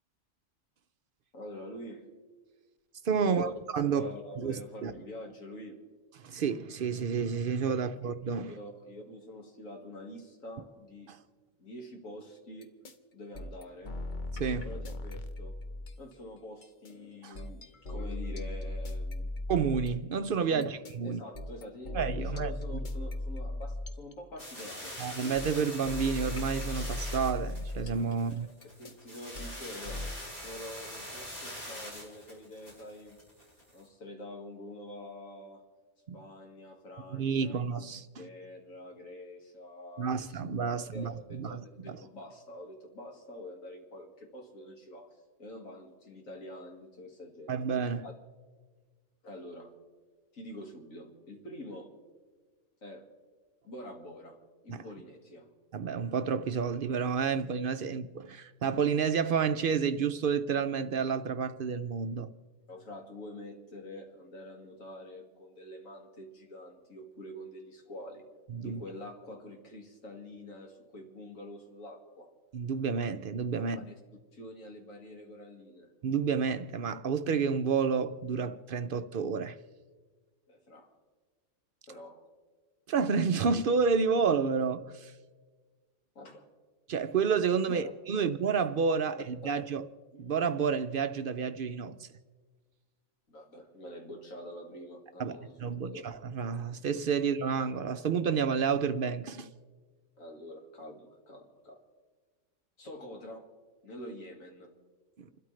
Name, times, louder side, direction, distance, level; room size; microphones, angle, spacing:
voice 1, 1.3-2.1 3.2-3.5 3.9-5.8 8.4-11.1 11.6-12.7 13.1-13.9 14.6-15.6 16.0-19.3 20.5-20.7 21.0-25.3 28.8-30.0 30.4-33.2 33.7-35.6 36.1-37.6 38.2-40.4 40.7-47.6 48.0-48.1 49.2-49.7 50.3-51.9 52.8-53.0 53.6-54.4 54.6-55.5 62.7-68.3 68.6-72.3 73.7-74.0 74.3-75.9 80.5-80.9 81.9-82.3 86.2-86.4 87.7-87.9 93.3-96.1 100.2-101.8 102.8-103.5 103.8-104.7, left 1 dB, 90° left, 2.3 m, -46 dB
voice 2, 3.0-4.1 4.4-4.9 6.2-8.5 11.1-11.2 14.3-14.7 17.2-17.4 19.5-21.2 21.9-22.5 25.0-28.5 36.1-36.2 37.1-38.3 40.0-42.0 47.5-48.1 54.7-54.8 55.7-62.3 68.5-68.8 72.5-73.8 76.0-79.6 82.9-85.1 86.9-89.8 90.2-92.1 95.2-99.5 105.2-105.3, right 6 dB, 60° right, 0.6 m, -30 dB
sound 1, 12.6-12.9 13.3-16.1 16.6-20.1 20.6-24.9 25.4-30.1, left 1 dB, 45° left, 0.9 m, -37 dB
sound 2, 24.4-33.8, equal, 60° left, 4.9 m, -43 dB
29.0 x 12.5 x 3.2 m
omnidirectional pair, 1.3 m